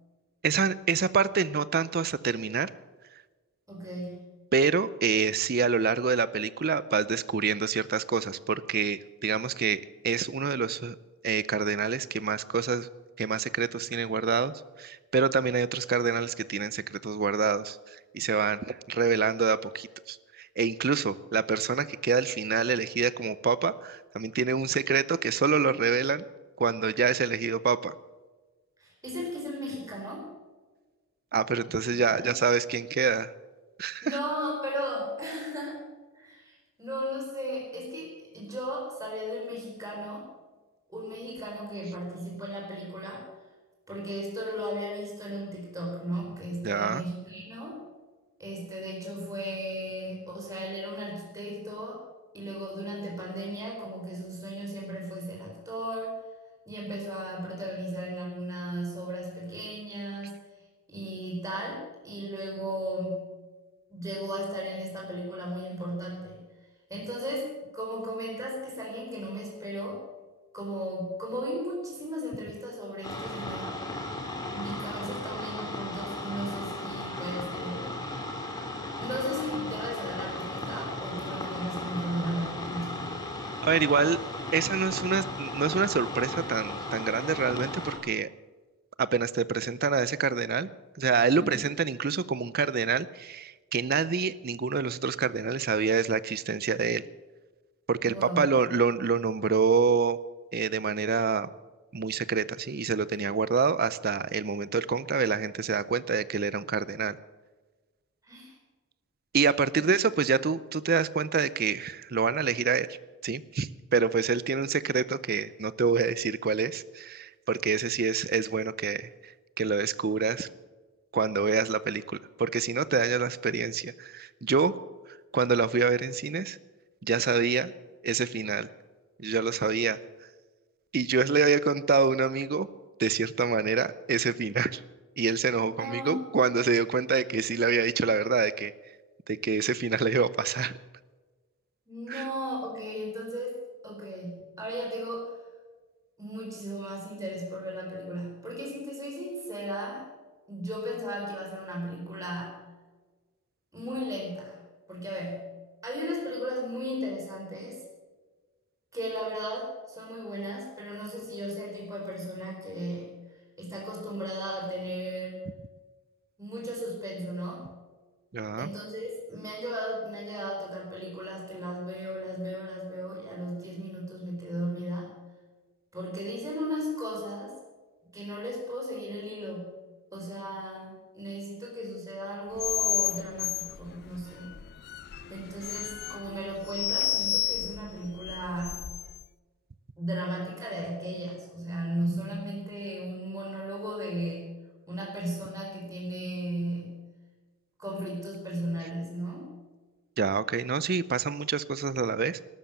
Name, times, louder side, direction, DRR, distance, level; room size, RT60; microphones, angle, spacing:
voice 1, 0.4-2.7 4.5-10.9 11.2-12.9 13.2-14.5 14.8-26.3 26.6-27.9 31.3-33.3 33.8-34.2 46.6-47.0 83.6-84.2 84.5-88.3 89.0-90.7 91.0-97.1 97.9-100.2 100.5-101.5 101.9-107.2 109.3-112.9 113.2-119.3 119.6-120.5 121.1-124.7 125.3-126.6 127.0-127.7 128.0-128.7 129.2-130.0 130.9-132.7 133.0-134.8 135.2-138.7 139.3-140.7 142.1-142.3 168.3-168.7 200.2-202.5, right 5 dB, 45° right, 18 dB, 0.6 m, -26 dB
voice 2, 3.7-4.3 28.8-30.3 32.1-32.3 34.0-35.8 36.1-40.3 40.9-43.2 43.9-47.8 48.4-52.0 52.3-56.1 56.7-60.4 60.9-63.4 63.9-66.4 66.9-70.0 70.5-73.8 74.5-77.9 79.0-83.2 91.3-91.5 98.0-98.6 108.2-108.5 109.7-109.8 135.6-136.2 141.9-145.3 146.2-150.0 150.5-152.6 153.7-154.6 154.9-155.5 155.8-157.8 158.9-163.2 163.6-165.4 166.4-167.7 168.6-175.1 175.9-177.5 178.1-179.7 180.1-184.5 185.3-188.9 190.0-194.5 194.9-197.0 197.8-199.5, equal, 15° right, -3 dB, 4.6 m, -35 dB
sound 1, 73.0-88.0, left 1 dB, 15° left, 2.4 m, -36 dB
sound 2, 182.6-189.2, left 13 dB, 45° left, 0.4 m, -32 dB
13.0 x 13.0 x 7.3 m, 1.3 s
head